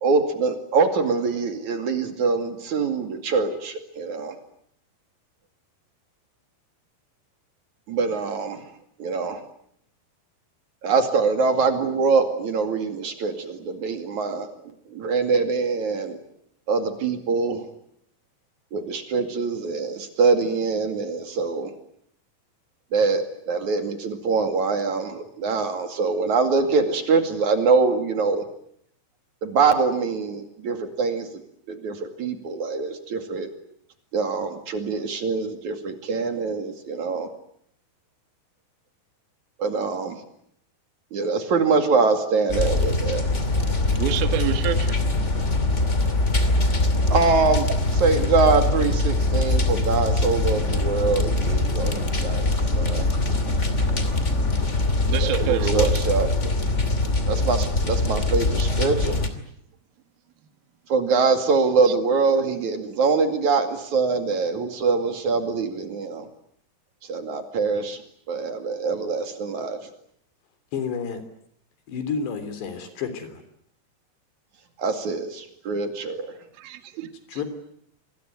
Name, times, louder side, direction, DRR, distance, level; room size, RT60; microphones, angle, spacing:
voice 1, 0.0-4.4 7.9-8.7 9.0-9.4 10.8-14.5 14.9-16.2 16.7-17.7 18.7-21.7 22.9-28.4 29.4-31.4 31.7-33.5 34.1-37.3 39.6-40.2 41.1-43.2 47.1-47.7 48.0-52.4 52.7-53.1 55.2-56.3 57.3-59.2 60.9-66.3 67.1-68.0 68.3-69.9 74.8-76.3, right 4 dB, 50° right, 7 dB, 3.4 m, -24 dB
sound 1, 42.5-59.3, left 2 dB, 20° left, 2.0 m, -23 dB
voice 2, 44.0-45.0 51.8-51.9 55.1-55.9 61.9-62.0 76.6-77.1, right 11 dB, 65° right, 9 dB, 3.4 m, -27 dB
voice 3, 70.7-71.2 71.9-73.4 77.3-77.4, left 6 dB, 90° left, 10 dB, 5.5 m, -30 dB
26.5 x 21.0 x 9.4 m, 0.70 s
omnidirectional pair, 4.8 m